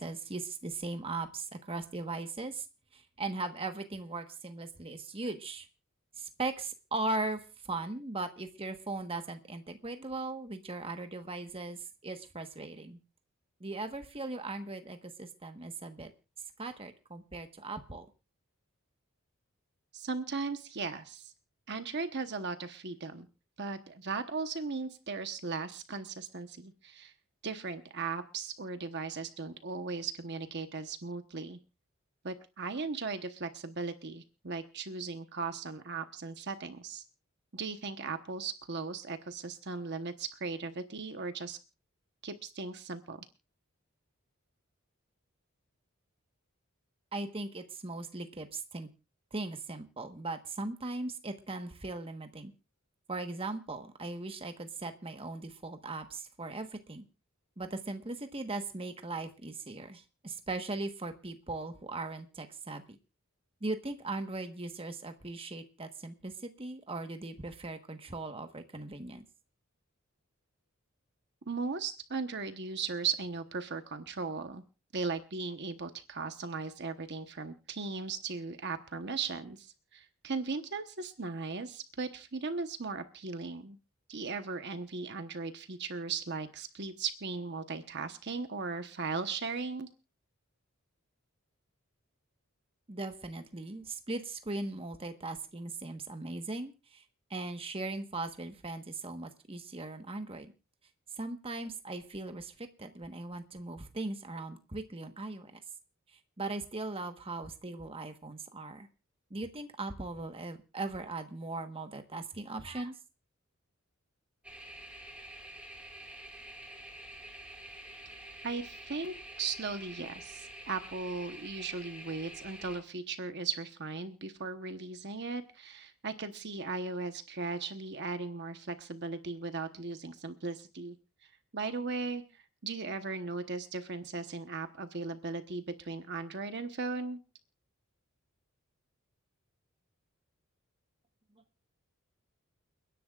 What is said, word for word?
access, uses the same apps across devices, and have everything work seamlessly is huge. Specs are fun, but if your phone doesn't integrate well with your other devices, it's frustrating. Do you ever feel your Android ecosystem is a bit scattered compared to Apple? Sometimes, yes. Android has a lot of freedom, but that also means there's less consistency. Different apps or devices don't always communicate as smoothly. But I enjoy the flexibility, like choosing custom apps and settings. Do you think Apple's closed ecosystem limits creativity or just keeps things simple? I think it's mostly keeps thing- things simple, but sometimes it can feel limiting. For example, I wish I could set my own default apps for everything, but the simplicity does make life easier, especially for people who aren't tech savvy. Do you think Android users appreciate that simplicity or do they prefer control over convenience? Most Android users I know prefer control. They like being able to customize everything from themes to app permissions. Convenience is nice, but freedom is more appealing. Do you ever envy Android features like split screen multitasking or file sharing? Definitely. Split screen multitasking seems amazing, and sharing files with friends is so much easier on Android. Sometimes I feel restricted when I want to move things around quickly on iOS, but I still love how stable iPhones are. Do you think Apple will ev- ever add more multitasking options? I think slowly, yes. Apple usually waits until a feature is refined before releasing it. I could see iOS gradually adding more flexibility without losing simplicity. By the way, do you ever notice differences in app availability between Android and phone?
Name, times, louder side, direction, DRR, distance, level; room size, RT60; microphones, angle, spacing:
voice 1, 0.0-2.6 2.9-5.7 6.2-13.0 13.6-16.1 16.6-18.1 47.1-48.9 49.3-52.5 53.1-57.0 57.6-63.0 63.6-69.2 92.9-97.0 97.3-100.5 101.2-105.6 106.4-108.9 109.3-113.0, right 2 dB, 25° right, 7 dB, 1.2 m, -39 dB
voice 2, 19.9-21.3 21.7-23.3 23.6-27.1 27.4-31.6 32.2-37.0 37.5-41.6 42.2-43.2 71.5-74.6 74.9-83.8 84.1-89.9 118.4-131.0 131.5-137.2, right 4 dB, 55° right, 8 dB, 1.0 m, -37 dB
sound 1, 114.4-122.8, right 1 dB, 5° right, 2.4 m, -48 dB
29.5 x 10.5 x 2.4 m, 0.30 s
head